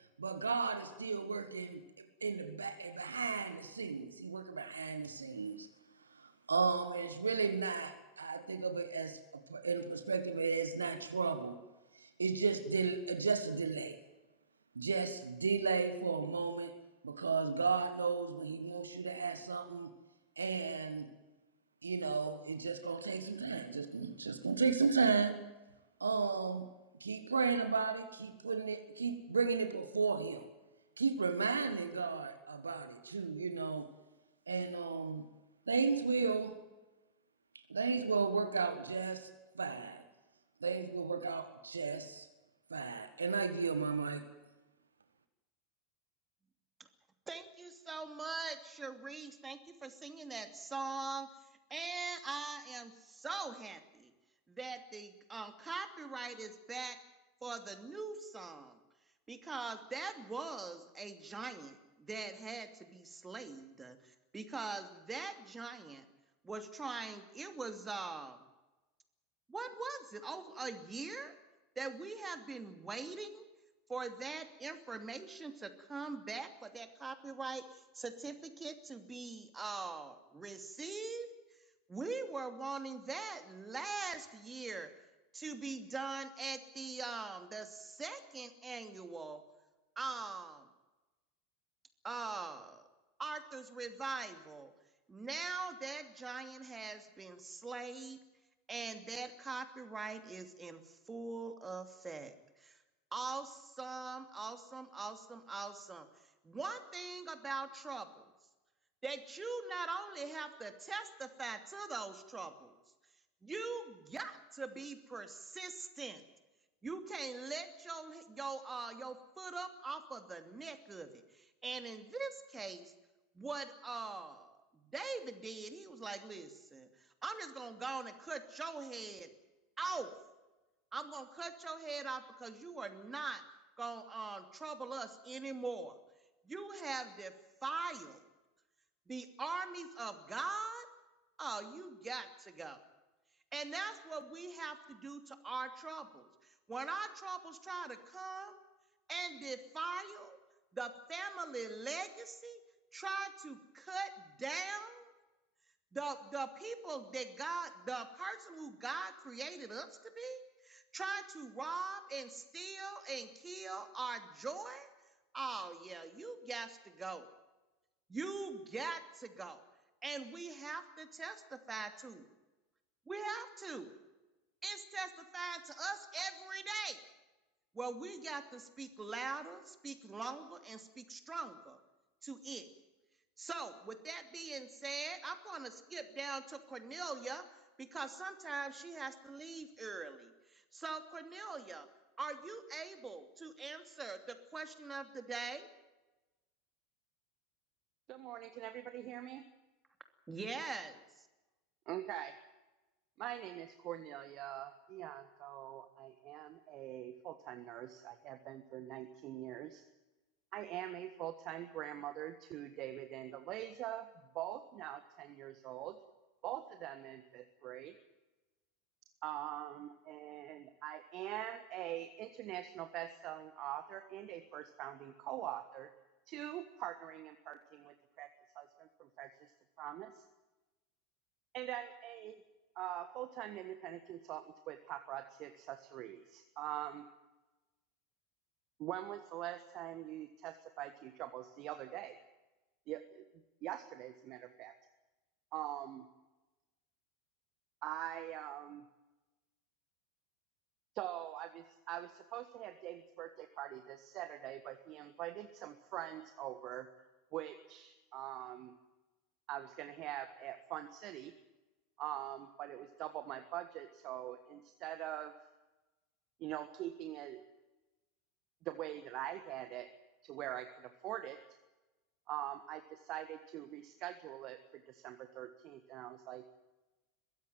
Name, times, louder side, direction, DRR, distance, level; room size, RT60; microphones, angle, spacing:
voice 1, 0.2-5.7 6.2-11.6 12.0-14.0 14.7-16.7 17.0-19.9 20.4-21.1 21.8-25.4 26.0-26.6 27.0-30.5 31.0-33.9 34.5-35.2 35.7-36.6 37.7-40.0 40.6-42.3 42.7-44.2, right 5 dB, 80° right, 11 dB, 1.5 m, -34 dB
voice 2, 47.3-51.3 51.7-54.1 54.5-57.0 57.4-58.8 59.3-64.0 64.3-66.1 66.4-68.4 69.5-71.3 71.8-73.5 73.9-77.6 77.9-81.3 81.9-84.9 85.3-89.4 90.0-90.7 92.0-92.8 93.2-94.7 95.1-98.2 98.7-102.8 103.1-106.1 106.4-108.2 109.0-112.7 113.4-116.2 116.8-122.9 123.3-126.9 127.2-129.3 129.8-130.1 130.9-133.4 133.8-135.9 136.4-137.3 137.6-138.2 139.1-140.9 141.4-142.8 143.5-148.6 149.1-150.4 150.7-152.6 152.9-155.1 155.9-164.9 165.3-167.3 168.1-169.6 170.0-172.3 173.1-173.9 174.6-177.0 177.7-181.8 182.2-182.7 183.4-187.5 187.8-191.9 192.2-195.7 200.3-201.3, right 4 dB, 15° right, 8 dB, 2.8 m, -43 dB
voice 3, 198.1-199.4 201.9-202.3 203.2-209.8 210.5-214.1 214.3-216.0 216.4-217.9 219.2-225.9 226.3-228.3 228.5-230.2 231.5-232.4 232.7-237.1 238.8-242.2 242.9-243.2 243.6-244.7 245.5-246.0 247.8-248.8 250.9-256.9 257.3-258.8 259.5-261.3 262.0-265.3 266.4-267.4 268.6-269.9 270.2-271.4 272.3-276.5, right 13 dB, 45° right, 9 dB, 1.4 m, -44 dB
22.5 x 16.0 x 9.3 m, 1.1 s
figure-of-eight pair, 80°, 0 cm